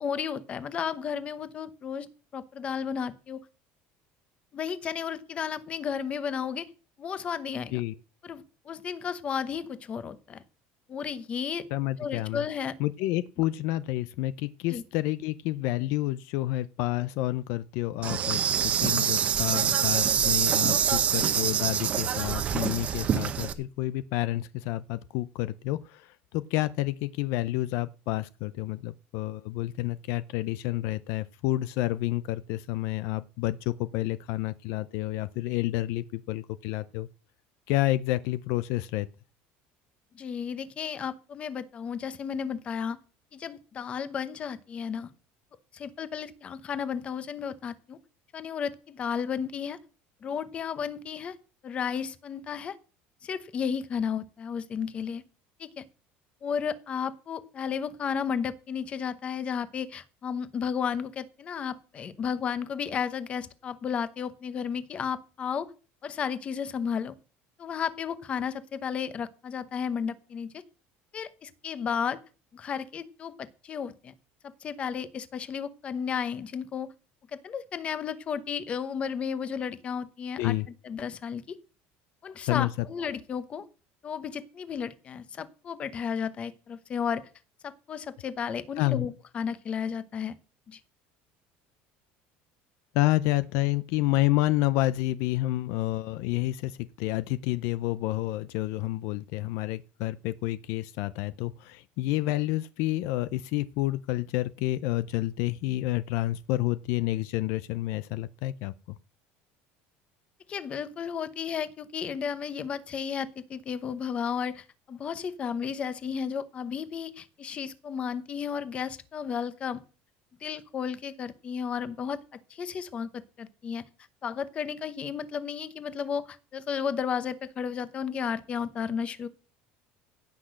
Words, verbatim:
और ही होता है। मतलब आप घर में वो जो रोज़ प्रॉपर दाल बनाते हो, वही चने उड़द की दाल अपने घर में बनाओगे, वो स्वाद नहीं आएगा। जी, पर उस दिन का स्वाद ही कुछ और होता है। और ये समझ जो गया मैं। रिचुअल है। मुझे एक पूछना था इसमें कि किस जी। तरीके की वैल्यूज़ जो है पास ऑन करते हो आप कुकिंग का साथ में आप कुक करते हो दादी के साथ, मम्मी के साथ या फिर कोई भी पेरेंट्स के साथ आप कुक करते हो, तो क्या तरीके की वैल्यूज़ आप पास करते हो? मतलब अ, बोलते हैं ना क्या ट्रेडिशन रहता है फूड सर्विंग करते समय आप बच्चों को पहले खाना खिलाते हो या फिर एल्डरली पीपल को खिलाते हो? क्या एग्ज़ैक्टली प्रोसेस रहता है? जी, देखिए आपको मैं बताऊँ, जैसे मैंने बताया कि जब दाल बन जाती है ना, तो सिंपल पहले क्या खाना बनता है उस दिन मैं बताती हूँ। चने उड़द की दाल बनती है, रोटियाँ बनती हैं, राइस बनता है, सिर्फ़ यही खाना होता है उस दिन के लिए, ठीक है? और आप पहले वो खाना मंडप के नीचे जाता है जहाँ पे हम भगवान को कहते हैं ना, आप ए, भगवान को भी एज़ अ गेस्ट आप बुलाते हो अपने घर में कि आप आओ और सारी चीज़ें सँभालो। तो वहाँ पे वो खाना सबसे पहले रखा जाता है मंडप के नीचे। फिर इसके बाद घर के जो बच्चे होते हैं, सबसे पहले स्पेशली वो कन्याएँ जिनको वो कहते हैं ना, कन्या मतलब छोटी अ, उम्र में वो जो लड़कियाँ होती हैं आठ जी, आठ दस साल की, उन सा समझ उन सकता हूँ। लड़कियों को, जो भी जितनी भी लड़कियाँ हैं, सबको बैठाया जाता है एक तरफ से और सबको सबसे पहले उन्हीं हाँ। लोगों को खाना खिलाया जाता है। जी। कहा जाता है कि मेहमान नवाज़ी भी हम अ, यहीं से सीखते हैं, अतिथि देवो भव जो जो हम बोलते हैं, हमारे घर पे कोई गेस्ट आता है तो ये वैल्यूज़ भी अ, इसी फूड कल्चर के अ, चलते ही अ, ट्रांसफ़र होती है नेक्स्ट जनरेशन में, ऐसा लगता है क्या आपको? देखिए, बिल्कुल होती है क्योंकि इंडिया में ये बात सही है, अतिथि देवो भव, और बहुत सी फैमिलीज़ ऐसी हैं जो अभी भी इस चीज़ को मानती हैं और गेस्ट का वेलकम दिल खोल के करती हैं और बहुत अच्छे से स्वागत करती हैं। स्वागत करने का ये मतलब नहीं है कि मतलब वो बिल्कुल वो दरवाज़े पे खड़े हो जाते हैं, उनकी आरतियाँ उतारना शुरू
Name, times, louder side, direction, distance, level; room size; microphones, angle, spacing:
voice 1, 0.0-2.1 2.3-3.4 4.5-6.7 7.0-7.8 8.2-10.4 10.9-11.6 12.0-12.8 14.7-14.8 40.1-43.0 43.3-45.1 45.7-48.0 48.3-49.8 50.2-51.3 51.6-52.8 53.2-55.2 55.6-55.8 56.4-65.7 66.0-67.1 67.6-70.5 71.1-72.2 72.5-74.1 74.4-76.9 77.3-80.6 80.8-81.5 82.2-83.7 84.0-87.3 87.6-90.4 90.7-90.8 110.5-119.8 120.4-123.8 124.2-129.3, left 7 dB, 25° left, 0.9 m, -33 dB
voice 2, 11.7-12.4 12.8-37.1 37.7-39.1 80.4-80.7 82.5-82.9 88.8-89.1 92.9-109.0, left 16 dB, 65° left, 0.5 m, -29 dB
Insect, 18.0-23.5, right 8 dB, 30° right, 0.9 m, -25 dB
16.5 x 6.0 x 6.4 m
cardioid pair, 165°, 5 cm